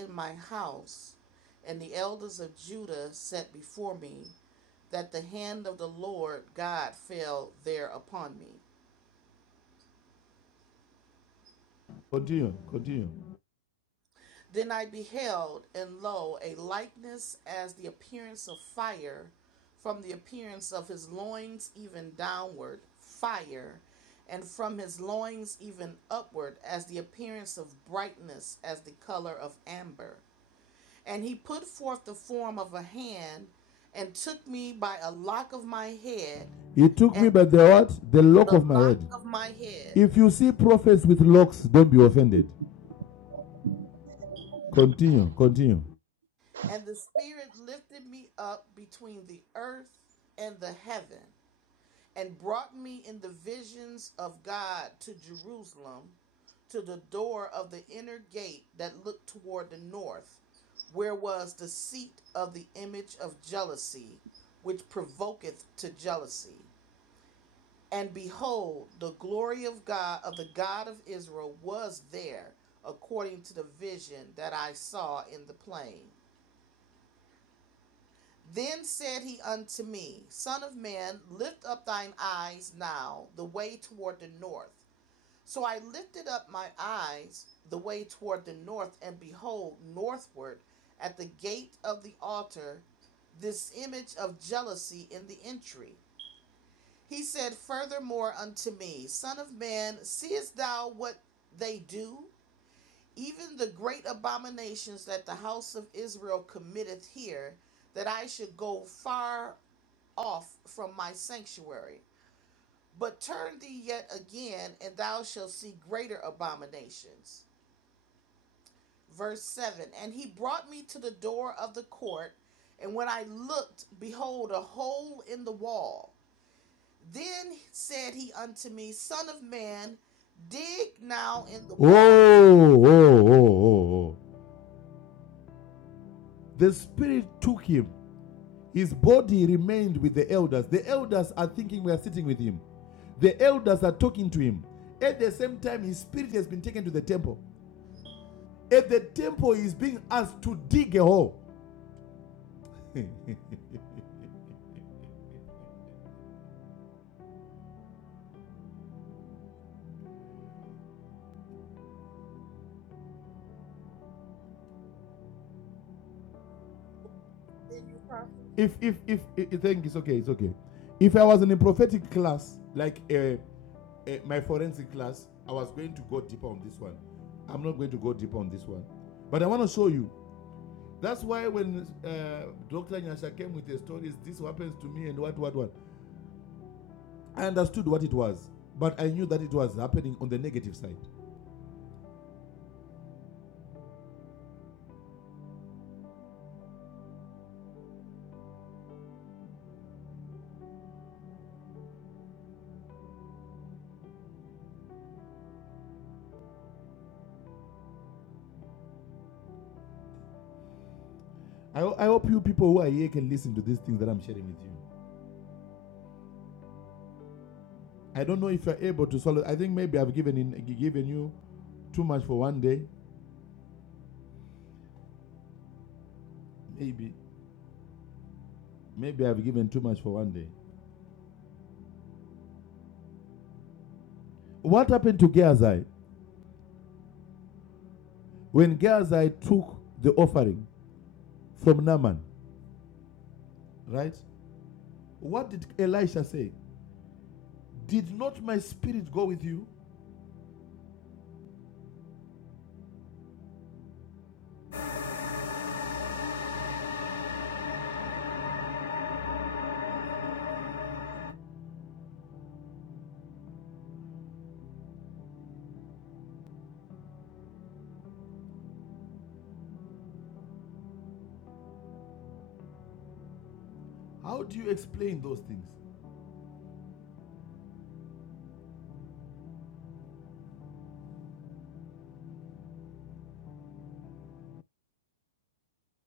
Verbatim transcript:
in my house, and the elders of Judah sat before me, that the hand of the Lord God fell there upon me. Continue, continue. Then I beheld, and lo, a likeness as the appearance of fire, from the appearance of his loins even downward, fire, and from his loins even upward, as the appearance of brightness, as the color of amber. And he put forth the form of a hand, and took me by a lock of my head. He took me by the what? The lock the of my lock head. Of my head. If you see prophets with locks, don't be offended. Continue, continue. And the Spirit lifted me up between the earth and the heaven, and brought me in the visions of God to Jerusalem, to the door of the inner gate that looked toward the north, where was the seat of the image of jealousy, which provoketh to jealousy. And behold, the glory of God, of the God of Israel, was there, according to the vision that I saw in the plain. Then said he unto me, Son of man, lift up thine eyes now the way toward the north. So I lifted up my eyes the way toward the north, and behold, northward, at the gate of the altar, this image of jealousy in the entry. He said furthermore unto me, Son of man, seest thou what they do? Even the great abominations that the house of Israel committeth here, that I should go far off from my sanctuary. But turn thee yet again, and thou shalt see greater abominations. Verse seven, and he brought me to the door of the court, and when I looked, behold, a hole in the wall. Then said he unto me, Son of man, dig now in the wall. Oh, oh, oh, oh, oh. The Spirit took him. His body remained with the elders. The elders are thinking we are sitting with him. The elders are talking to him. At the same time, his spirit has been taken to the temple. At the temple, he is being asked to dig a hole. If, if, if, if, I think it's okay, it's okay. If I was in a prophetic class, like a, a, my forensic class, I was going to go deeper on this one. I'm not going to go deeper on this one. But I want to show you. That's why when uh, Doctor Nyasha came with the stories, this happens to me and what, what, what. I understood what it was, but I knew that it was happening on the negative side. I, I hope you people who are here can listen to these things that I'm sharing with you. I don't know if you're able to solve. I think maybe I've given in, given you too much for one day. Maybe. Maybe I've given too much for one day. What happened to Gehazi? When Gehazi took the offering from Naaman, right? What did Elisha say? Did not my spirit go with you? How do you explain those things?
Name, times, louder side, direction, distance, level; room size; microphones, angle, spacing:
voice 1, 0.0-8.6 9.7-9.8 11.4-11.6 14.2-19.3 19.8-30.2 30.5-36.5 37.1-37.3 38.5-40.0 44.4-44.5 46.7-49.9 50.4-51.3 52.0-56.1 56.7-60.6 60.9-72.5 72.8-76.1 77.3-77.4 78.2-84.7 85.5-96.4 96.8-101.2 101.5-102.3 102.7-107.6 107.9-109.6 110.2-112.0 112.9-117.4 119.1-122.3 122.6-126.1 127.0-130.0 130.4-132.1 148.0-148.2 167.7-168.5, right 7 dB, 20° right, 0.9 m, -39 dB
voice 2, 12.1-12.5 12.9-13.1 36.8-37.9 38.1-38.9 40.0-42.4 44.7-45.8 131.8-134.1 136.6-137.8 138.7-142.6 143.2-144.6 145.0-147.3 148.7-151.3 153.0-153.1 168.6-169.8 170.1-170.5 171.0-172.4 172.8-173.4 174.1-175.1 175.5-176.5 177.5-178.5 179.3-180.1 181.0-182.4 182.7-184.1 184.4-184.7 185.0-185.7 187.4-188.3 188.8-190.5 211.8-214.2 218.2-220.5 220.8-221.3 222.0-222.8 226.8-227.1 229.0-230.3 234.6-235.8 238.5-239.6 240.0-240.6 241.6-242.2 243.9-244.1 245.2-245.5 245.8-246.5 247.9-249.6 274.3-275.4, left 10 dB, 25° left, 0.4 m, -22 dB
voice 3, 43.3-45.2 46.5-46.8 47.1-47.2 55.3-55.4 60.8-60.9, right 8 dB, 80° right, 0.5 m, -33 dB
sound 1, 254.7-261.3, left 5 dB, 60° left, 1.5 m, -34 dB
6.3 x 2.2 x 3.9 m
hypercardioid pair, 165°, 0 cm